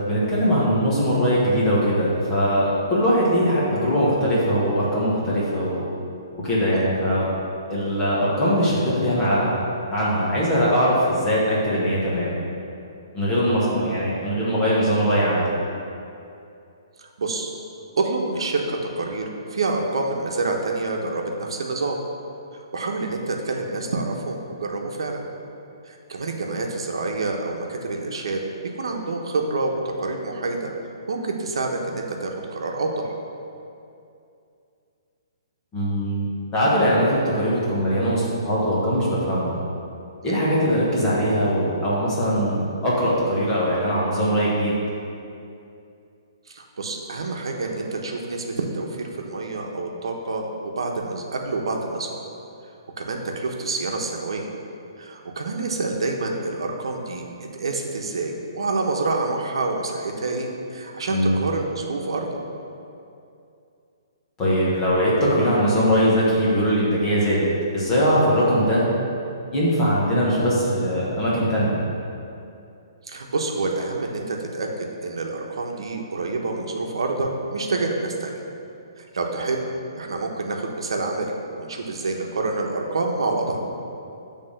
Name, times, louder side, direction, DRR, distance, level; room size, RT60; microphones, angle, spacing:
voice 1, 0.1-5.8 6.4-7.2 7.7-9.5 9.9-12.3 13.1-15.5 35.7-39.6 40.2-44.8 61.1-61.3 64.4-67.5 67.7-68.9 69.5-71.8, equal, 15° left, -7 dB, 1.2 m, -21 dB
voice 2, 17.0-17.5 18.0-22.0 22.5-25.2 25.8-28.4 28.8-30.7 31.1-33.1 40.2-40.4 46.5-52.2 53.0-54.5 55.0-57.2 57.5-62.4 73.0-78.4 79.0-79.6 80.0-81.3 81.6-83.6, right 3 dB, 75° right, 1 dB, 1.0 m, -27 dB
7.8 x 3.5 x 6.5 m, 2.6 s
hypercardioid pair, 175°, 3 cm